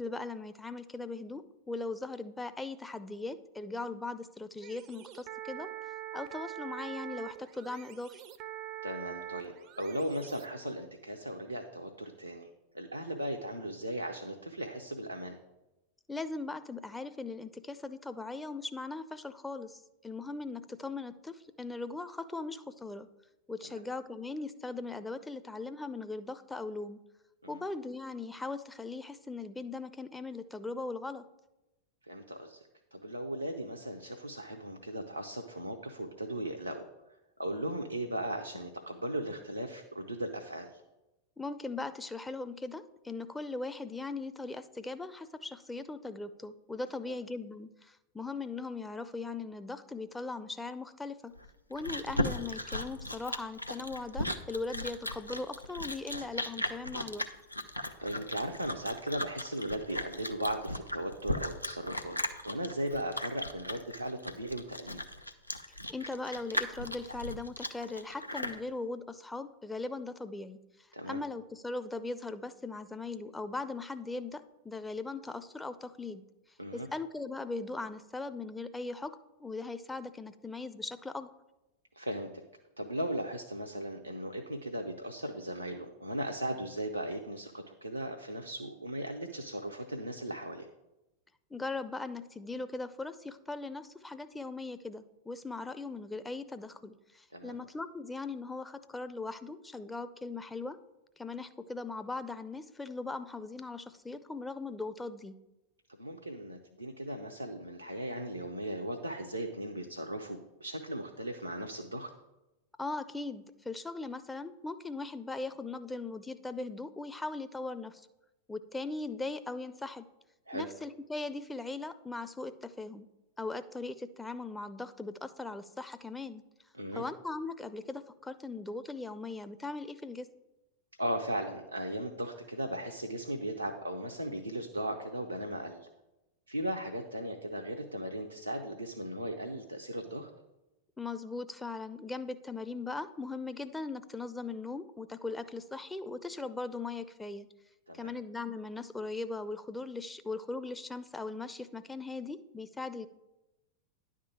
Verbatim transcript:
بقى لما يتعامل كده بهدوء، ولو ظهرت بقى أي تحديات ارجعوا لبعض استراتيجيات المختص كده أو تواصلوا معاه يعني لو احتجتوا دعم إضافي. تمام. طيب أو لو مثلا حصل انتكاسة ورجع التوتر تاني، الأهل بقى يتعاملوا إزاي عشان الطفل يحس بالأمان؟ لازم بقى تبقى عارف إن الانتكاسة دي طبيعية ومش معناها فشل خالص، المهم إنك تطمن الطفل إن الرجوع خطوة مش خسارة، تمام. وتشجعه كمان يستخدم الأدوات اللي اتعلمها من غير ضغط أو لوم، مم. وبرضه يعني حاول تخليه يحس إن البيت ده مكان آمن للتجربة والغلط. فهمت قصدك. طب لو ولادي مثلا شافوا صاحبهم كده اتعصب في موقف وابتدوا يقلقوا، أقول لهم إيه بقى عشان يتقبلوا الاختلاف ردود الأفعال؟ ممكن بقى تشرحي لهم كده إن كل واحد يعني ليه طريقة استجابة حسب شخصيته وتجربته وده طبيعي جدا، مهم إنهم يعرفوا يعني إن الضغط بيطلع مشاعر مختلفة، وإن الأهل لما يتكلموا بصراحة عن التنوع ده الولاد بيتقبلوا أكتر وبيقل قلقهم كمان مع الوقت. طيب أنت عارفة أنا ساعات كده بحس الولاد بيقلدوا بعض في التوتر أو التصرفات، وأنا إزاي بقى أفرق بين رد فعل طبيعي وتأنيب؟ انت بقى لو لقيت رد الفعل ده متكرر حتى من غير وجود أصحاب غالبا ده طبيعي، أما تمام. لو التصرف ده بيظهر بس مع زمايله أو بعد ما حد يبدأ ده غالبا تأثر أو تقليد. مهم. اسأله كده بقى بهدوء عن السبب من غير أي حكم وده هيساعدك إنك تميز بشكل أكبر. فهمتِك. طب لو لاحظت مثلًا إنه ابني كده بيتأثّر بزمايله، هو أنا أساعده إزاي بقى يبني ثقته كده في نَفْسه وما يقلِّدش تصرُّفات الناس اللي حواليه؟ جرب بقى إنك تديله كده فرص يختار لنفسه في حاجات يومية كده واسمع رأيه من غير أي تدخل. لما تمام. تلاحظ يعني إن هو خد قرار لوحده شجعه بكلمة حلوة، كمان احكوا كده مع بعض عن ناس فضلوا بقى محافظين على شخصيتهم رغم الضغوطات دي. طب ممكن تدّيني كده مثل من الحياة يعني اليومية يوضّح إزاي اتنين بيتصرّفوا بشكل مختلف مع نَفْس الضغط؟ آه أكيد، في الشغل مثلا ممكن واحد بقى ياخد نقد المدير ده بهدوء ويحاول يطور نفسه، والتاني يتضايق أو ينسحب. حلو. نفس الحكاية دي في العيلة مع سوء التفاهم، أوقات طريقة التعامل مع الضغط بتأثر على الصحة كمان. هو اهم. أنت عمرك قبل كده فكرت إن الضغوط اليومية بتعمل إيه في الجسم؟ آه فعلًا، أيام الضغط كده باحس جسمي بيتعب أو مثلًا بييجي لي صداع كده وبانام أقل. في بقى حاجات تانية كده غير التمارين تساعد الجسم إن هو يقلِّل تأثير الضغط؟ مظبوط فعلا، جنب التمارين بقى مهم جدا إنك تنظم النوم وتاكل أكل صحي وتشرب برضه مية كفاية. كمان تمام. الدعم من ناس قريبة والخضور للش... والخروج للشمس أو المشي في مكان هادي بيساعد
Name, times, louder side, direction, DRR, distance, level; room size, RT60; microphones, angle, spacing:
voice 1, 0.0-5.7 6.1-8.2 16.1-23.1 23.5-27.0 27.5-31.2 41.4-51.3 51.7-57.3 65.9-70.6 71.1-76.2 76.7-81.3 91.5-100.8 101.2-105.4 112.8-118.0 118.5-120.1 120.5-123.1 123.4-126.4 126.9-130.3 141.0-147.5 147.9-153.1, left 3 dB, 10° left, 10 dB, 0.5 m, -39 dB
sound 1, 4.6-10.9, right 13 dB, 40° right, 0.5 m, -44 dB
voice 2, 8.8-12.5 12.7-15.4 23.6-23.8 27.4-27.6 32.0-32.6 32.9-36.9 37.4-40.8 47.1-47.2 58.0-62.2 62.4-65.0 70.9-71.2 76.6-76.9 81.9-82.3 82.8-90.7 97.3-97.6 106.0-112.1 120.5-120.7 126.8-127.0 131.0-135.9 136.5-140.3 147.9-148.1, right 1 dB, 85° right, 3 dB, 0.6 m, -37 dB
Chewing mastication, 51.4-68.6, left 1 dB, 85° left, 0.5 m, -37 dB
10.0 x 3.7 x 7.2 m, 0.99 s
figure-of-eight pair, 90°, 0 cm